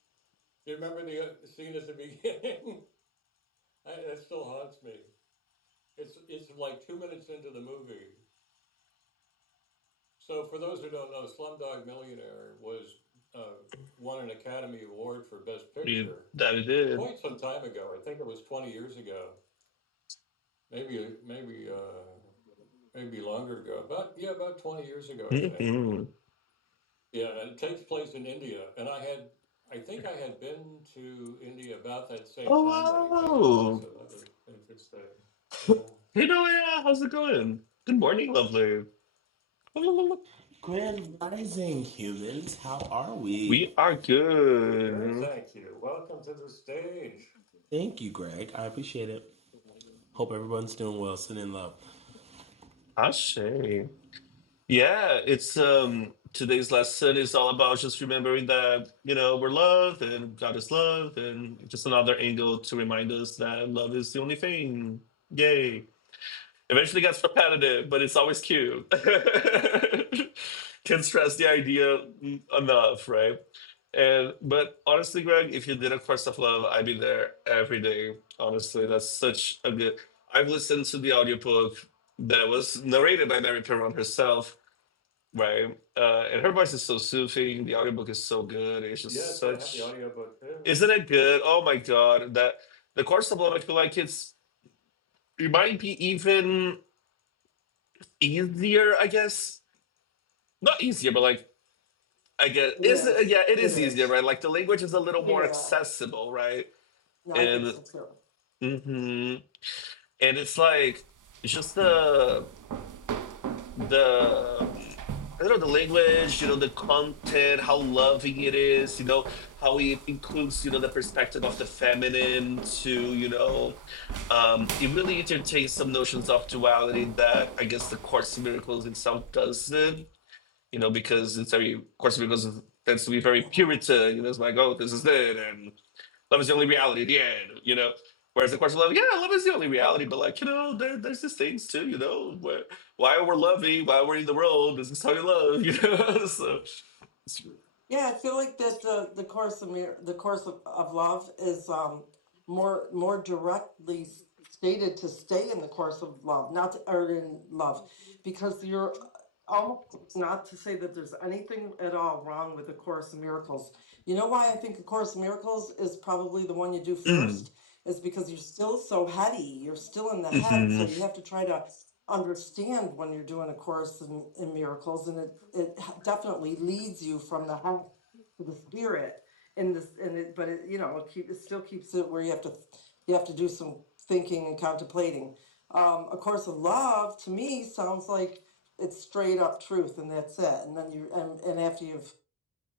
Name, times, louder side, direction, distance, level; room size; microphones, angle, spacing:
voice 1, 0.7-2.8 3.8-5.1 6.0-8.1 10.2-12.9 13.3-13.7 14.0-16.2 17.0-19.3 20.7-22.3 22.9-25.7 27.1-29.3 29.7-35.1 35.6-35.8 44.8-47.3 89.1-90.7, equal, 30° left, 2.6 m, -40 dB
voice 2, 16.3-17.0 25.3-26.1 32.5-33.8 35.5-35.8 36.1-37.6 37.9-38.8 39.8-40.2 43.5-45.3 53.0-53.9 54.7-65.0 65.3-65.8 66.2-79.9 80.3-81.8 82.2-84.5 85.3-89.9 90.6-92.6 93.0-94.3 95.4-96.8 98.2-99.6 100.6-101.4 102.4-106.6 107.3-107.8 108.6-111.0 111.4-112.5 113.8-115.0 115.4-130.0 130.7-132.6 132.9-135.7 136.0-138.0 138.4-146.8 147.3-147.6 167.0-167.4 170.3-170.9, left 8 dB, 60° left, 0.4 m, -25 dB
voice 3, 40.6-43.6 47.7-49.3 50.1-52.7, right 3 dB, 20° right, 0.6 m, -35 dB
voice 4, 102.8-103.1 103.6-104.1 105.2-105.7 107.2-107.6 107.9-108.1 133.4-133.8 139.8-139.9 147.9-152.0 152.5-154.1 154.6-159.0 159.5-159.8 160.1-167.4 167.8-171.6 172.1-177.8 178.4-179.1 179.6-183.8 184.1-185.3 185.7-188.3 188.8-192.0, left 3 dB, 80° left, 1.4 m, -31 dB
sound 1, 110.8-130.1, right 8 dB, 80° right, 0.5 m, -39 dB
11.0 x 6.2 x 2.5 m
wide cardioid pair, 75°, 31 cm